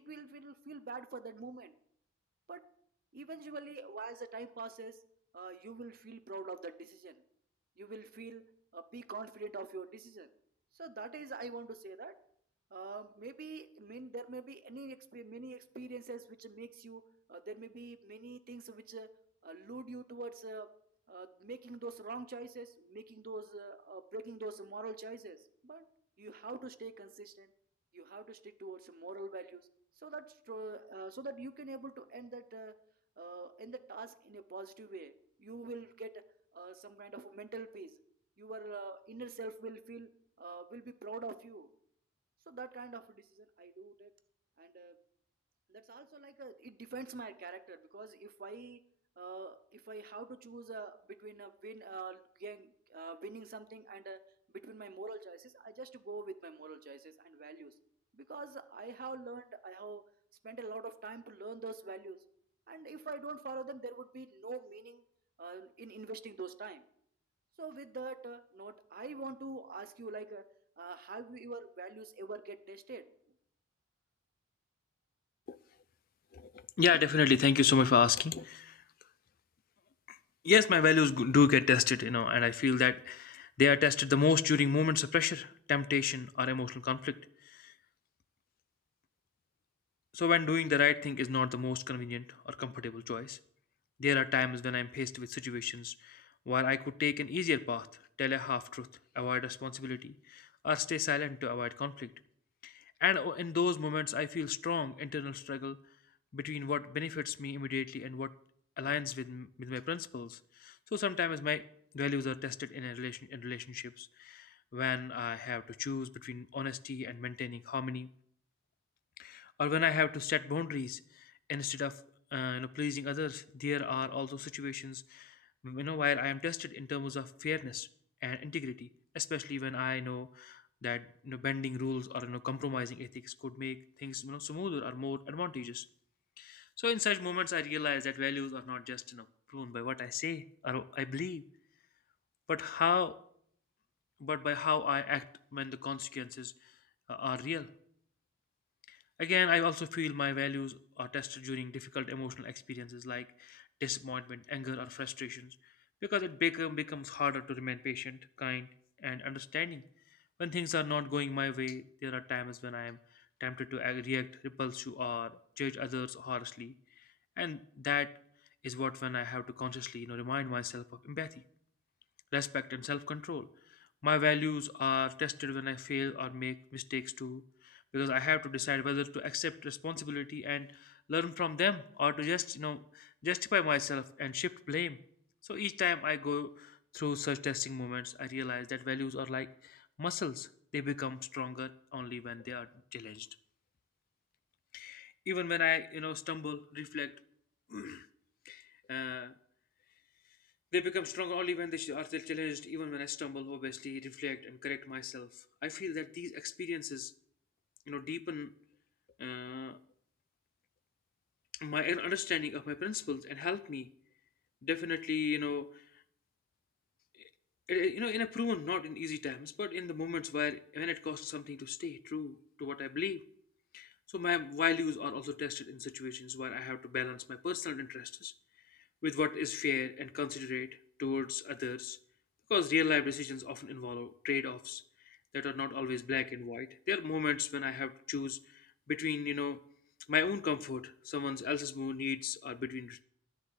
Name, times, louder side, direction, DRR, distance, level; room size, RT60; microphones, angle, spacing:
voice 1, 0.0-1.7 2.5-2.6 3.1-5.0 5.3-7.1 7.8-8.4 8.7-10.3 10.7-12.1 12.7-17.0 17.3-19.1 19.4-20.7 21.1-25.9 26.2-27.5 27.9-29.6 30.0-32.7 33.2-35.1 35.4-36.1 36.5-37.9 38.4-40.1 40.4-41.7 42.5-44.1 44.6-45.0 45.7-48.8 49.2-54.2 54.6-57.7 58.1-60.0 60.4-62.2 62.7-65.0 65.4-66.8 67.6-70.4 70.8-73.1, right 3 dB, 45° right, 14 dB, 0.7 m, -45 dB
voice 2, 76.3-78.8 80.1-80.2 80.4-87.1 87.4-87.7 90.1-93.4 94.0-98.9 99.2-102.1 102.6-105.8 106.3-108.3 108.8-111.6 111.9-118.1 119.2-121.9 122.3-125.4 125.6-127.9 128.2-128.9 129.1-135.8 136.4-141.4 142.5-143.1 144.2-145.2 145.5-146.5 147.1-147.7 148.9-155.5 156.0-158.7 159.0-159.8 160.4-163.0 163.4-166.7 167.4-168.1 168.6-171.3 172.3-173.5 174.0-185.0 185.5-190.5 190.7-193.3 194.7-197.1 197.7-198.1 198.5-198.6 198.9-199.3 200.7-205.3 205.6-207.1 207.9-208.5 209.2-209.8 211.5-213.9 214.6-215.7 217.7-223.2 223.7-228.3 229.0-232.0 232.5-234.8 235.3-238.4 238.9-239.6 240.1-243.0, left 6 dB, 45° left, 15 dB, 0.3 m, -34 dB
11.0 x 6.7 x 7.4 m, 0.65 s
head